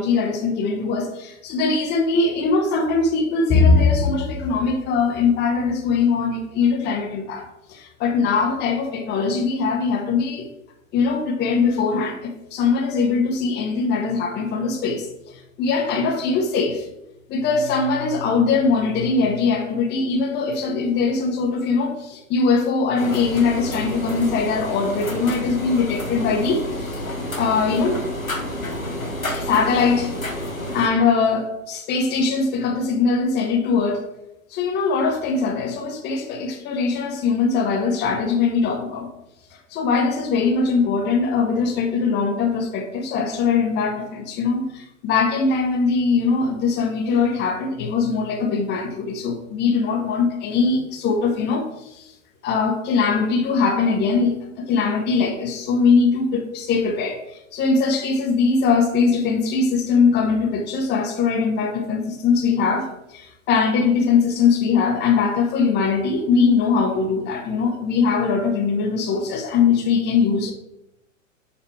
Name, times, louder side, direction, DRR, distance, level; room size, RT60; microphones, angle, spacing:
voice 1, 0.0-10.5 10.9-15.1 15.6-16.8 17.3-27.0 27.4-28.0 29.3-30.1 30.7-34.1 34.5-39.1 39.7-51.7 51.9-52.0 52.4-54.4 54.7-57.2 57.5-70.5, left 4 dB, 25° left, 4 dB, 1.3 m, -21 dB
sound 1, 23.0-30.9, left 1 dB, 90° left, 1.3 m, -29 dB
7.1 x 4.2 x 4.3 m, 0.88 s
figure-of-eight pair, 105°, 40 cm